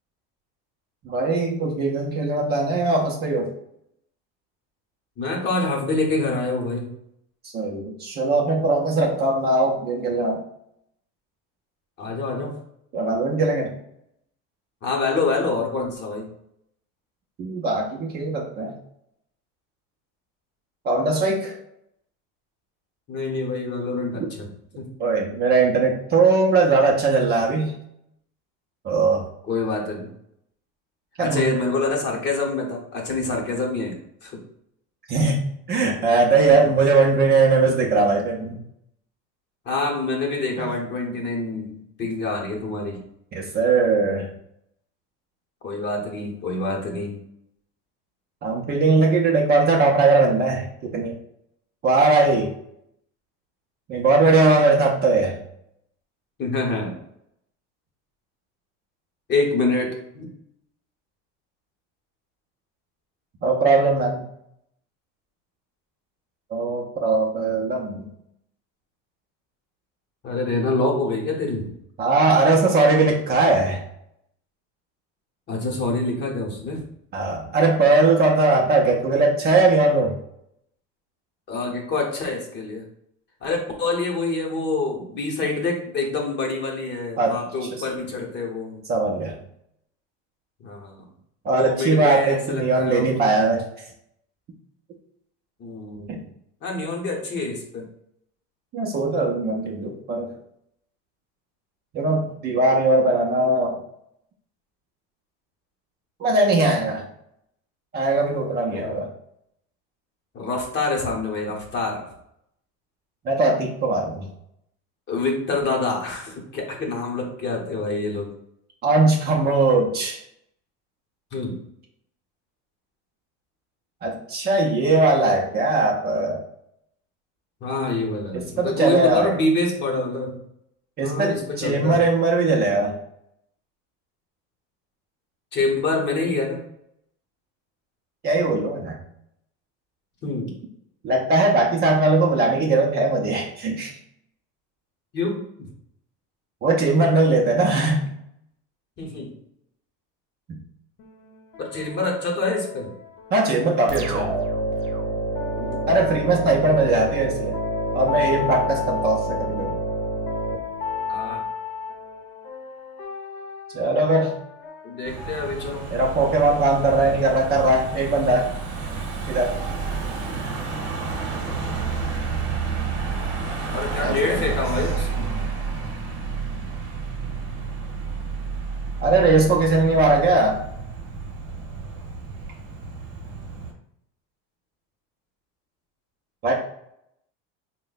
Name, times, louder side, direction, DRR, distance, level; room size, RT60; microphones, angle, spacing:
voice 1, 1.0-3.5 7.4-10.4 12.9-13.7 17.4-18.7 20.8-21.6 25.0-27.7 28.8-29.2 31.2-31.5 35.1-35.4 35.7-38.6 40.6-40.7 43.3-44.3 48.4-51.1 51.8-52.5 53.9-55.4 63.4-64.2 66.5-68.1 72.0-73.8 77.1-80.2 87.2-87.4 87.6-87.7 88.9-89.4 91.4-93.7 96.1-96.2 98.7-100.3 101.9-103.8 106.2-107.0 107.9-109.1 113.3-114.3 118.8-120.2 124.0-126.4 128.3-129.4 131.0-132.9 138.2-139.0 141.0-144.0 146.6-148.1 150.5-150.6 153.3-154.3 155.9-157.6 157.9-159.8 163.7-164.3 165.9-168.5 169.3-169.5 174.0-174.4 179.0-180.6 186.4-186.5, right 3 dB, 30° right, -1 dB, 0.5 m, -20 dB
voice 2, 5.2-6.9 12.0-12.6 14.8-16.3 23.1-24.5 24.8-24.9 29.5-30.1 31.2-33.9 34.2-34.4 35.8-36.0 36.5-36.6 39.7-43.0 45.6-47.2 56.4-57.0 59.3-60.3 70.2-71.7 75.5-76.8 81.5-82.8 83.4-88.8 90.6-91.0 91.5-93.1 95.6-96.2 96.6-97.9 108.7-109.0 110.3-112.1 115.1-118.3 121.3-121.6 127.6-130.4 131.0-132.0 135.5-136.6 140.2-140.5 145.1-145.7 149.0-149.3 151.6-152.9 155.5-155.9 161.1-161.4 164.8-165.9 173.7-175.4, left 3 dB, 35° left, 0 dB, 0.9 m, -26 dB
sound 1, 151.0-168.4, left 6 dB, 70° left, 0.8 m, -35 dB
sound 2, 153.9-161.4, right 2 dB, 70° right, 0.8 m, -28 dB
Car passing by / Engine, 165.1-183.7, right 4 dB, 50° right, 1.1 m, -30 dB
3.8 x 2.1 x 3.9 m, 0.73 s
cardioid pair, 145°, 33 cm